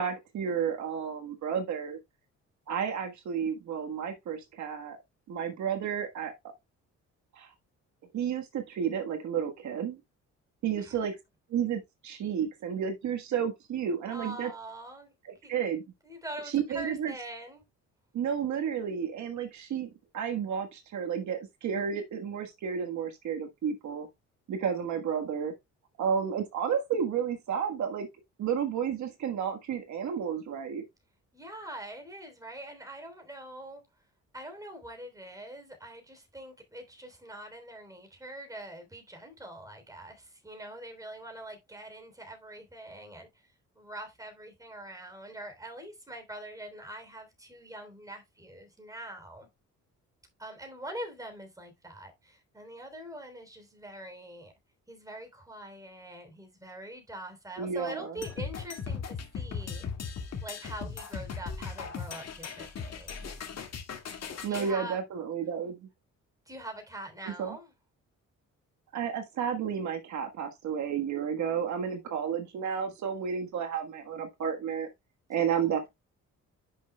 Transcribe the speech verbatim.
back to your um brother, I actually, well, my first cat, my brother, I, he used to treat it like a little kid. He used to like squeeze its cheeks and be like, "You're so cute," and I'm like, "That's Aw, a he kid." he thought it was a She hated her. person. No, literally, and like she, I watched her like get scared, more scared and more scared of people because of my brother. Um, it's honestly really sad that like little boys just cannot treat animals right. Yeah, it is, right? And I don't know I don't know what it is. I just think it's just not in their nature to be gentle, I guess. You know, they really want to like get into everything and rough everything around, or at least my brother did, and I have two young nephews now. Um, and one of them is like that. And the other one is just very, he's very quiet, he's very docile. So it'll Yeah. be interesting to see like how he grows up, how they grow up differently. Do No, you yeah, have definitely. That would. do you have a cat I'm sorry. now? I, uh, sadly, my cat passed away a year ago. I'm in college now, so I'm waiting till I have my own apartment, and I'm definitely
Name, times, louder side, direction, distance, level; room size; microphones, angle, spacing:
voice 1, 0.0-2.0 2.7-5.0 5.3-6.3 7.3-7.5 8.1-10.0 10.6-11.2 11.5-14.5 15.5-15.8 16.5-17.1 18.1-24.1 24.5-25.5 26.0-28.1 28.4-30.8 57.6-58.2 64.4-65.9 67.2-67.6 68.9-74.9 75.3-75.9, right 7 dB, 70° right, 1.4 m, -32 dB
voice 2, 14.0-15.1 15.4-15.5 16.0-17.7 31.3-33.8 34.3-43.4 43.7-49.5 50.4-54.5 54.9-59.9 60.4-63.3 64.5-65.0 66.5-67.7 75.6-75.9, right 1 dB, 10° right, 3.3 m, -44 dB
sound 1, 58.2-64.7, left 6 dB, 55° left, 2.1 m, -38 dB
10.0 x 6.3 x 2.2 m
cardioid pair, 90°, 30 cm